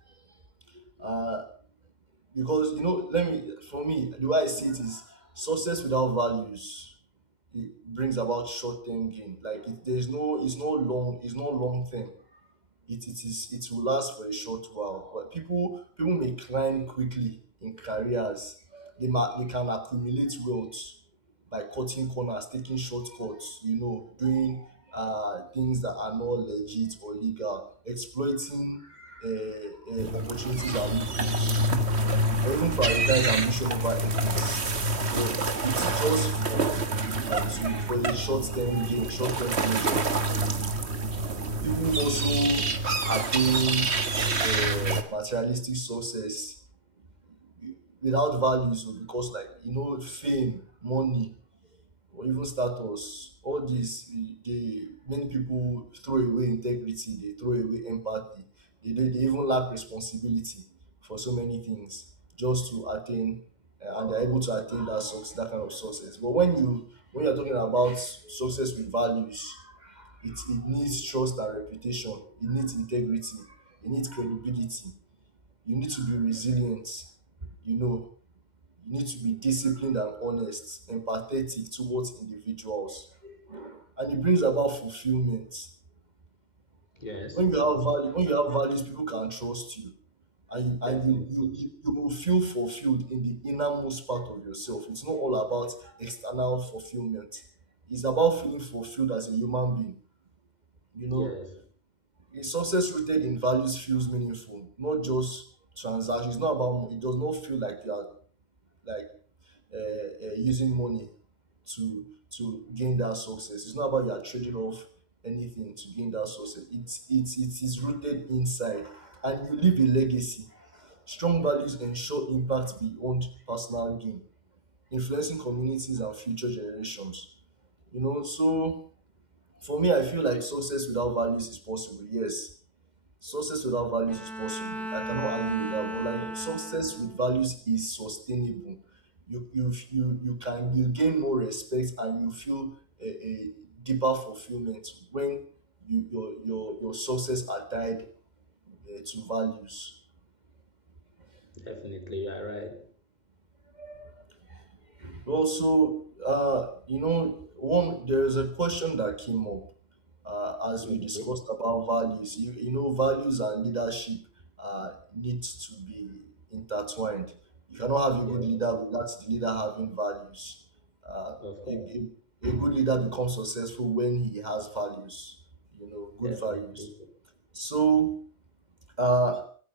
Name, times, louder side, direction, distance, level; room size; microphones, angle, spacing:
voice 1, 0.7-1.5 2.3-6.9 7.5-12.4 12.9-20.9 21.5-31.5 32.4-34.6 35.0-36.8 37.3-40.1 41.1-41.2 41.6-42.7 43.0-43.9 44.4-46.5 47.6-47.7 48.0-51.3 52.1-58.4 58.8-60.6 61.1-62.0 62.4-63.4 63.8-66.8 67.1-73.6 73.8-74.9 75.7-77.1 77.6-78.0 78.8-85.7 87.3-89.9 90.5-97.4 97.9-100.0 100.9-101.3 102.3-105.4 105.8-108.1 108.8-109.1 109.7-111.1 111.7-114.9 115.2-124.2 124.9-127.3 127.9-128.8 129.6-132.5 133.2-138.8 139.3-142.7 143.0-145.4 145.8-148.1 148.7-149.9 153.8-154.1 154.5-154.6 155.0-159.6 160.2-164.2 164.6-167.3 167.7-170.6 171.0-172.1 172.4-175.3 175.7-176.9 177.5-178.2 179.0-179.4, right 3 dB, 35° right, 1.8 m, -29 dB
sound 1, 30.0-45.0, right 2 dB, 65° right, 1.9 m, -27 dB
voice 2, 87.0-87.4 90.9-91.5 101.1-101.6 136.1-136.3 151.5-152.9 160.8-161.3 168.2-168.5 171.4-171.8 176.2-176.9, left 1 dB, 40° left, 4.0 m, -38 dB
Bowed string instrument, 134.1-137.3, right 1 dB, ahead, 1.1 m, -36 dB
25.0 x 9.8 x 5.9 m
omnidirectional pair, 1.2 m